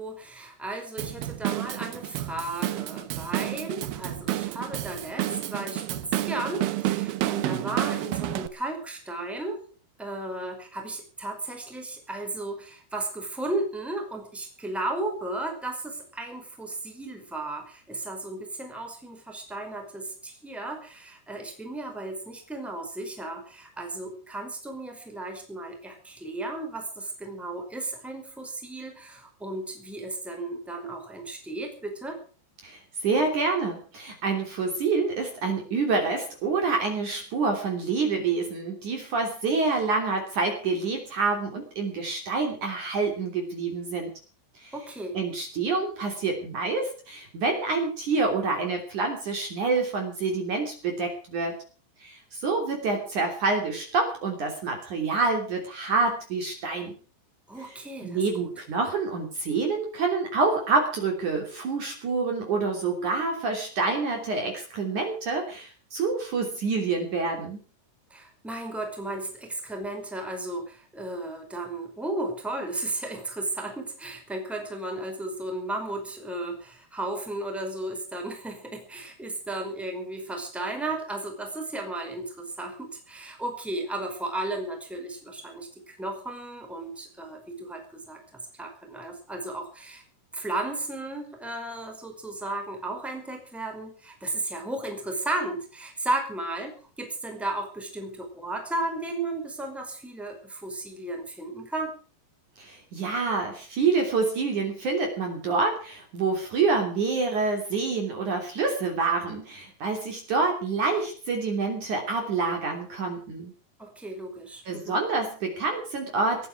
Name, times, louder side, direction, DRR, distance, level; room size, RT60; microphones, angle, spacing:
voice 1, 0.0-9.6 10.0-32.2 44.7-45.2 57.5-58.5 68.1-88.2 88.5-90.0 90.3-101.9 113.8-115.0, right 2 dB, ahead, 3 dB, 4.8 m, -34 dB
Drum kit / Drum, 1.0-8.5, right 14 dB, 70° right, 2.5 m, -30 dB
voice 2, 32.6-44.1 44.6-44.7 45.1-51.6 52.0-56.9 58.0-67.6 102.6-113.5 114.7-116.5, right 4 dB, 45° right, 3 dB, 4.3 m, -27 dB
19.5 x 14.0 x 4.9 m, 0.40 s
omnidirectional pair, 4.9 m